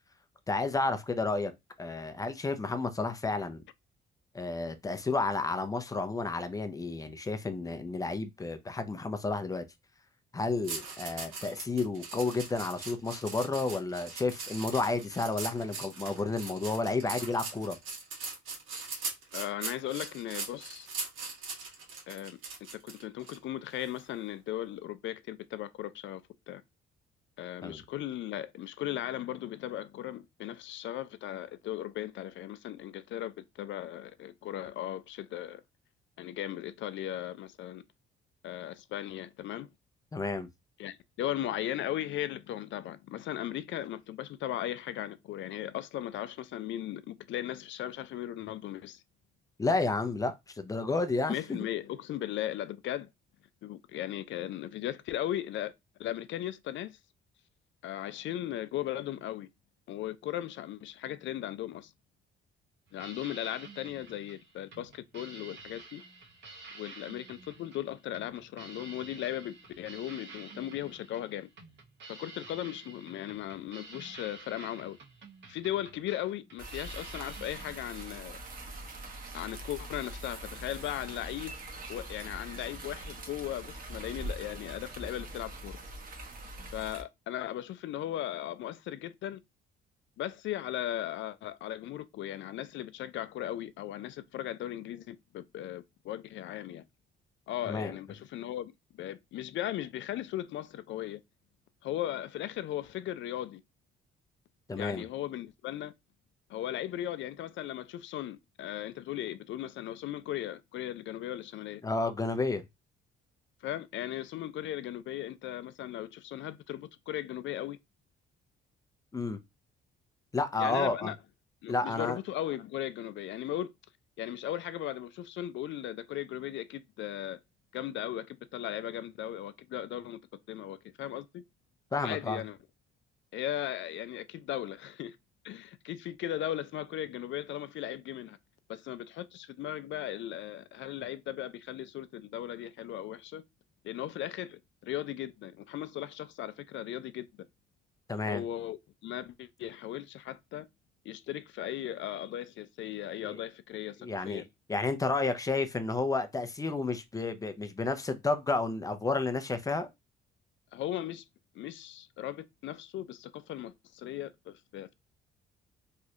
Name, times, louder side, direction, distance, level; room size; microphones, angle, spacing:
voice 1, 0.5-1.5 1.8-3.6 4.3-9.6 10.3-17.8 27.6-27.8 40.1-40.5 49.6-51.6 97.7-97.9 104.7-105.0 111.8-112.6 119.1-119.4 120.3-121.1 121.7-122.2 131.9-132.4 148.1-148.4 153.2-153.4 154.0-154.4 154.7-159.9, left 3 dB, 15° left, 0.5 m, -31 dB
sound 1, 10.6-23.4 23.8-24.0, right 4 dB, 90° right, 1.4 m, -40 dB
voice 2, 19.3-20.9 22.1-22.4 22.7-26.2 26.5-26.6 27.4-35.6 36.2-37.8 38.4-39.7 40.8-49.0 51.3-53.1 53.6-55.7 56.0-57.0 57.8-59.5 59.9-61.9 62.9-66.0 66.7-71.5 72.1-75.0 75.5-78.4 79.3-81.5 81.9-85.8 86.7-89.4 90.2-96.8 97.5-101.2 101.8-103.6 104.8-105.9 106.5-111.8 113.6-117.8 120.6-121.1 121.6-123.7 124.2-127.4 127.7-130.2 130.5-131.4 132.0-132.6 133.3-135.2 135.4-138.4 138.7-143.4 143.8-147.3 148.2-150.7 151.0-154.4 160.7-161.2 161.5-164.9, left 12 dB, 70° left, 0.4 m, -37 dB
sound 2, 62.9-78.1, right 3 dB, 65° right, 1.1 m, -50 dB
sound 3, 76.6-87.0, right 2 dB, 45° right, 1.0 m, -43 dB
3.2 x 2.4 x 2.8 m
cardioid pair, 90°, 20 cm